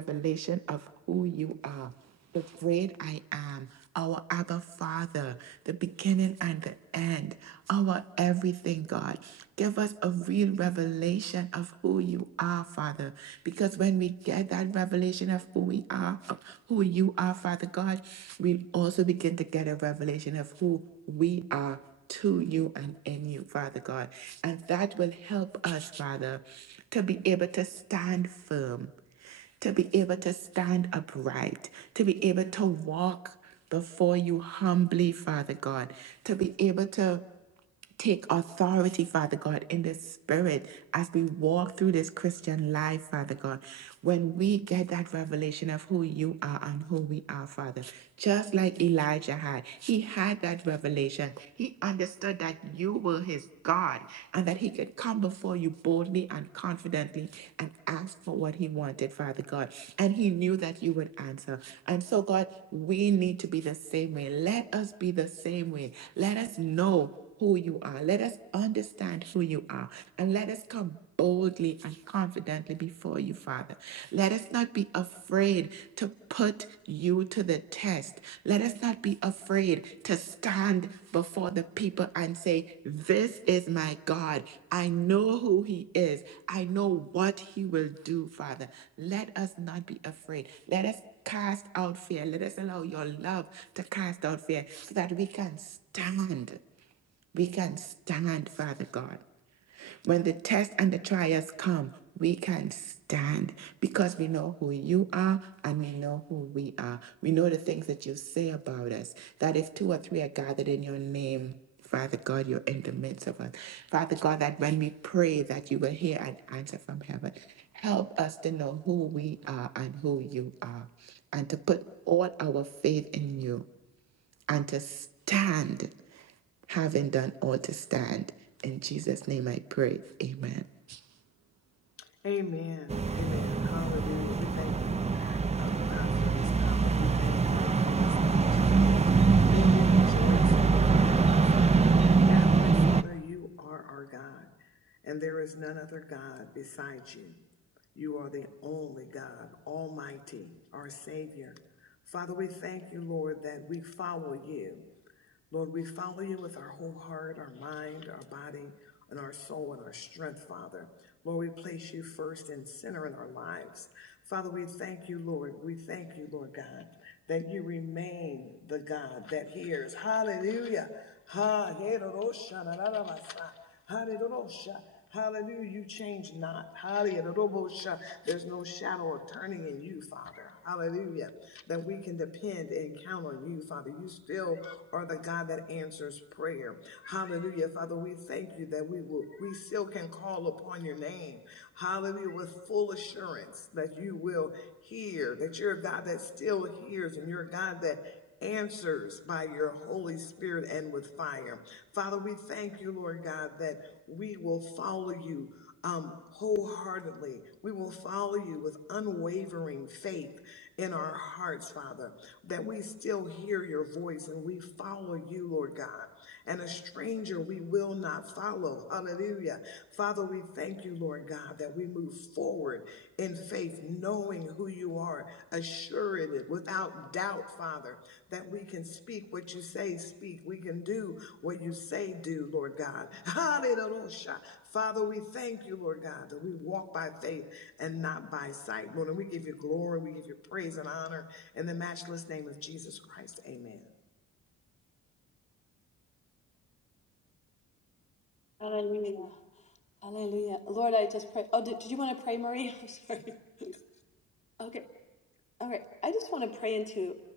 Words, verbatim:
revelation of who you are, the great I am, our Abba Father, the beginning and the end, our everything, God. Give us a real revelation of who you are, Father, because when we get that revelation of who we are, of who you are, Father God, we also begin to get a revelation of who we are to you and in you, Father God. And that will help us, Father, to be able to stand firm, to be able to stand upright, to be able to walk before you humbly, Father God, to be able to take authority, Father God, in the Spirit as we walk through this Christian life, Father God. When we get that revelation of who you are and who we are, Father, just like Elijah had, he had that revelation. He understood that you were his God and that he could come before you boldly and confidently and ask for what he wanted, Father God. And he knew that you would answer. And so, God, we need to be the same way. Let us be the same way. Let us know who you are. Let us understand who you are. And let us come boldly and confidently before you, Father. Let us not be afraid to put you to the test. Let us not be afraid to stand before the people and say, this is my God. I know who he is. I know what he will do, Father. Let us not be afraid. Let us cast out fear. Let us allow your love to cast out fear so that we can stand. We can stand, Father God. When the tests and the trials come, we can stand because we know who you are and we know who we are. We know the things that you say about us, that if two or three are gathered in your name, Father God, you're in the midst of us. Father God, that when we pray that you will hear and answer from heaven. Help us to know who we are and who you are, and to put all our faith in you, and to stand, having done all to stand. In Jesus' name I pray. Amen. Amen. Amen. Hallelujah. We thank you. You are our God, and there is none other God besides you. You are the only God, Almighty, our Savior. Father, we thank you, Lord, that we follow you. Lord, we follow you with our whole heart, our mind, our body, and our soul, and our strength, Father. Lord, we place you first and center in our lives. Father, we thank you, Lord. We thank you, Lord God, that you remain the God that hears. Hallelujah. Hallelujah. You change not. Hallelujah. There's no shadow of turning in you, Father. Hallelujah. That we can depend and count on you, Father. You still are the God that answers prayer. Hallelujah. Father, we thank you that we will, we still can call upon your name. Hallelujah. With full assurance that you will hear, that you're a God that still hears, and you're a God that answers by your Holy Spirit and with fire. Father, we thank you, Lord God, that we will follow you um, wholeheartedly. We will follow you with unwavering faith in our hearts, Father, that we still hear your voice and we follow you, Lord God. And a stranger we will not follow. Hallelujah. Father, we thank you, Lord God, that we move forward in faith, knowing who you are, assured, without doubt, Father, that we can speak what you say speak. We can do what you say do, Lord God. Hallelujah. Father, we thank you, Lord God, that we walk by faith and not by sight. Lord, and we give you glory, we give you praise and honor in the matchless name of Jesus Christ. Amen. Hallelujah. Hallelujah. Lord, I just pray. Oh, did, did you want to pray, Marie? I'm sorry. Okay. All right. I just want to pray into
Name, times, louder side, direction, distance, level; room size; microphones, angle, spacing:
voice 1, 0.0-1.9 2.3-20.8 21.1-21.8 22.1-28.9 29.2-37.3 38.0-67.1 67.4-91.0 91.3-96.6 97.3-99.2 99.7-111.5 111.9-117.5 117.7-123.7 124.5-126.3 126.7-128.3 128.6-131.0, right 10 dB, 60° right, 0.8 m, -30 dB
voice 2, 132.0-144.5 145.0-147.3 148.0-151.6 152.1-154.8 155.5-173.6 173.9-174.8 175.1-198.2 198.4-243.8, left 6 dB, 45° left, 2.5 m, -37 dB
sound 1, 132.9-143.0, right 4 dB, 20° right, 0.9 m, -24 dB
voice 3, 248.6-249.3 250.0-253.2 254.6-254.8 255.6-257.2, left 3 dB, 20° left, 2.6 m, -33 dB
30.0 x 24.5 x 7.3 m
cardioid pair, 90°, 30 cm